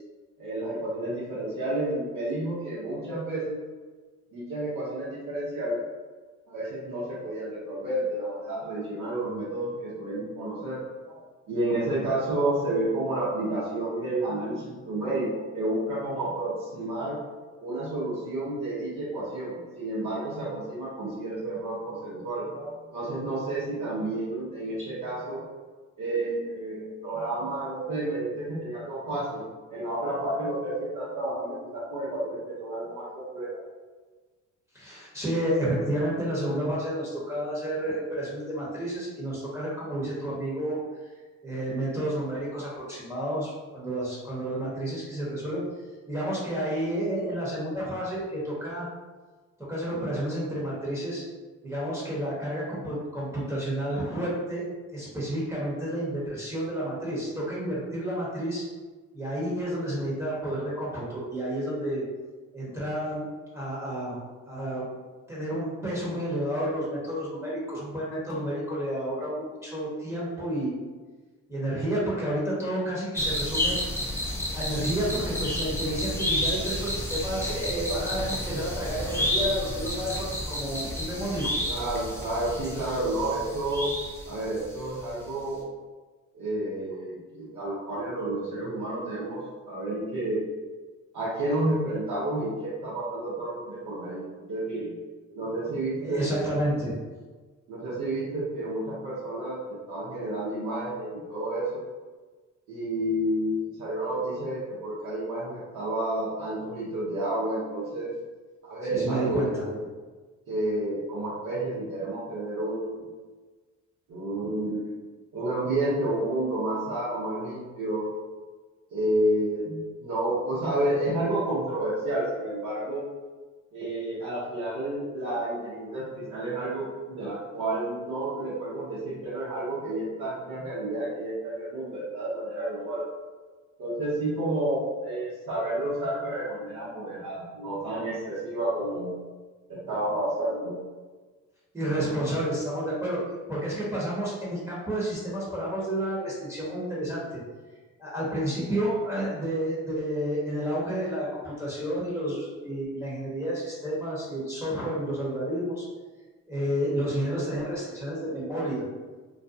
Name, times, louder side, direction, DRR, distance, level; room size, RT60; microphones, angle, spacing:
voice 1, 0.4-3.6 4.3-5.8 6.5-10.8 11.1-11.2 11.5-17.2 17.6-25.4 26.0-29.4 29.7-33.5 81.6-83.9 84.2-85.6 86.3-90.4 91.1-94.9 95.3-96.3 97.7-101.8 102.7-108.1 108.6-109.8 110.5-113.1 114.1-114.8 115.3-118.1 118.9-123.0 123.7-133.0 133.8-139.1 139.7-140.8, right 1 dB, 65° right, -10 dB, 0.9 m, -30 dB
voice 2, 34.7-40.8 41.4-45.6 46.1-48.9 49.6-51.2 51.6-54.6 54.9-58.6 59.1-62.0 62.5-63.3 63.5-64.2 64.5-64.8 65.3-70.8 71.5-73.8 74.5-81.5 96.0-96.9 108.9-109.7 141.7-143.2 143.5-147.4 148.0-155.8 156.5-158.8, right 1 dB, 10° right, -7 dB, 1.1 m, -30 dB
sound 1, 73.1-84.8 85.1-85.2, left 1 dB, 5° left, 0.6 m, -31 dB
2.5 x 2.2 x 2.7 m, 1.3 s
supercardioid pair, 60°, 34 cm